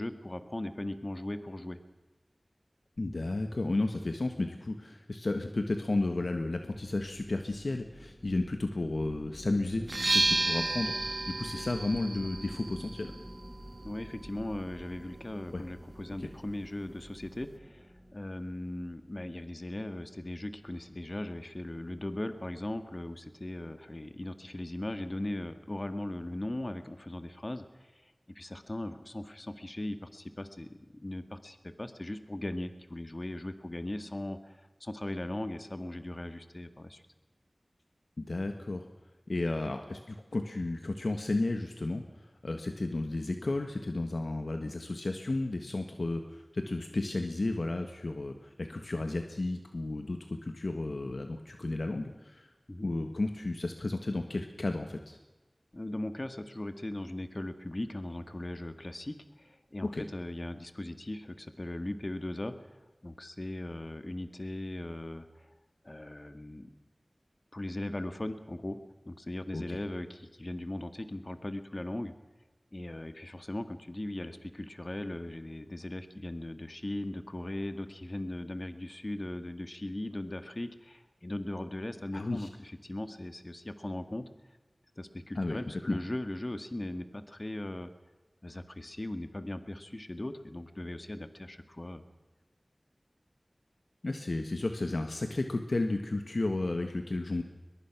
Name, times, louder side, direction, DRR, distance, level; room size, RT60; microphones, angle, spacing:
voice 1, 0.0-1.8 13.8-37.0 52.7-52.9 55.7-65.3 65.8-66.7 67.5-68.8 69.1-72.1 72.7-84.3 85.0-87.9 88.4-92.0, left 1 dB, 40° left, 9 dB, 1.8 m, -39 dB
voice 2, 3.0-13.1 15.5-15.6 16.2-16.3 38.2-38.8 39.3-42.0 42.4-52.5 52.8-55.2 59.8-60.0 69.5-69.8 82.1-82.5 85.3-85.6 85.9-86.0 94.0-97.4, left 2 dB, 80° left, 5 dB, 1.6 m, -33 dB
sound 1, 6.2-19.4, equal, 20° right, 6.2 m, -49 dB
sound 2, 9.8-17.6, right 2 dB, 75° right, 1.5 m, -34 dB
22.0 x 22.0 x 6.1 m, 1.2 s
wide cardioid pair, 50°, 0 cm